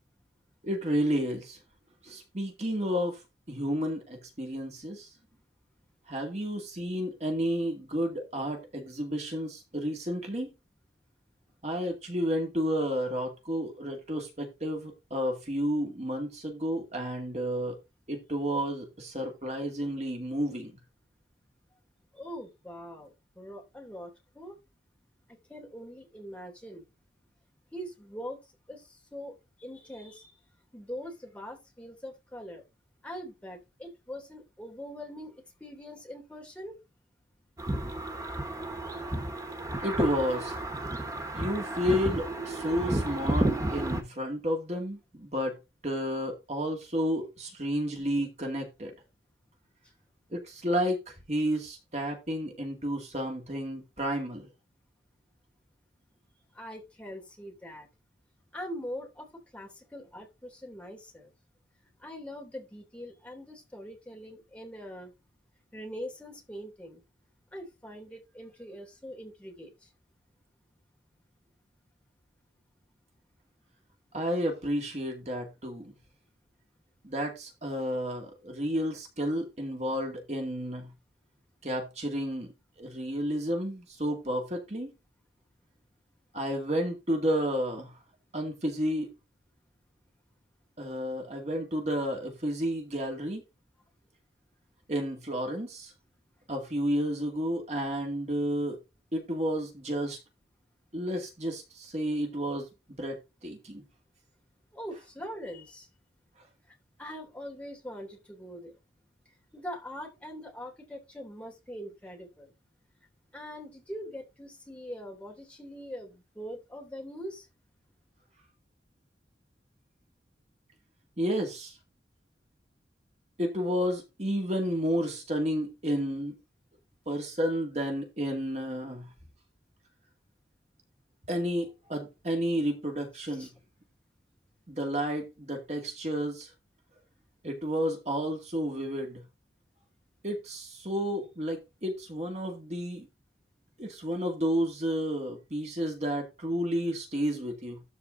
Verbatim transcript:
It really is. Speaking of human experiences, have you seen any good art exhibitions recently? I actually went to a Rothko retrospective a few months ago and uh, it was surprisingly moving. Oh wow, Ro- a Rothko? I can only imagine. His works is so intense, those vast fields of color. I bet it was an overwhelming experience in person. It was. You feel so small in front of them, but uh, also strangely connected. It's like he's tapping into something primal. I can see that. I'm more of a classical art person myself. I love the detail and the storytelling in a Renaissance painting. I find it intri- uh, so intricate. I appreciate that too. That's a real skill involved in capturing realism so perfectly. I went to the Unfizzy uh, I went to the Uffizi Gallery in Florence a few years ago, and uh, it was just, let's just say, it was breathtaking. Oh, Florence! I have always wanted to go there. The art and the architecture must be incredible. And did you get to see uh, Botticelli, uh, Birth of Venus? Yes, it was even more stunning in person than in uh, any uh, any reproduction. The light, the textures, it was also vivid. It's so like it's one of the it's one of those uh, pieces that truly stays with you.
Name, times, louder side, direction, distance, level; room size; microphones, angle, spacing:
voice 1, 0.6-1.6 2.0-3.2 3.5-5.1 6.1-10.5 11.6-17.8 18.1-20.8 39.8-40.6 41.3-45.6 45.8-48.9 50.3-54.5 74.1-75.9 77.0-80.9 81.6-84.9 86.3-87.9 88.3-89.1 90.8-93.4 94.9-95.9 96.5-98.8 99.1-100.2 100.9-102.7 103.0-103.8 121.2-121.8 123.4-126.3 127.1-129.1 131.3-133.5 134.7-136.5 137.4-139.2 140.2-143.1 143.8-147.8, equal, 40° right, 2.4 m, -31 dB
voice 2, 22.1-24.5 25.3-26.9 27.7-30.4 30.7-32.6 33.0-36.7 49.8-49.9 56.5-57.9 58.5-61.3 62.0-65.1 65.7-67.0 67.5-69.9 104.7-105.9 107.0-108.8 109.5-112.5 113.3-117.5 133.3-133.5, equal, 5° left, 3.1 m, -42 dB
sound 1, 37.6-44.0, right 1 dB, 20° right, 1.8 m, -32 dB
13.0 x 4.7 x 4.0 m
head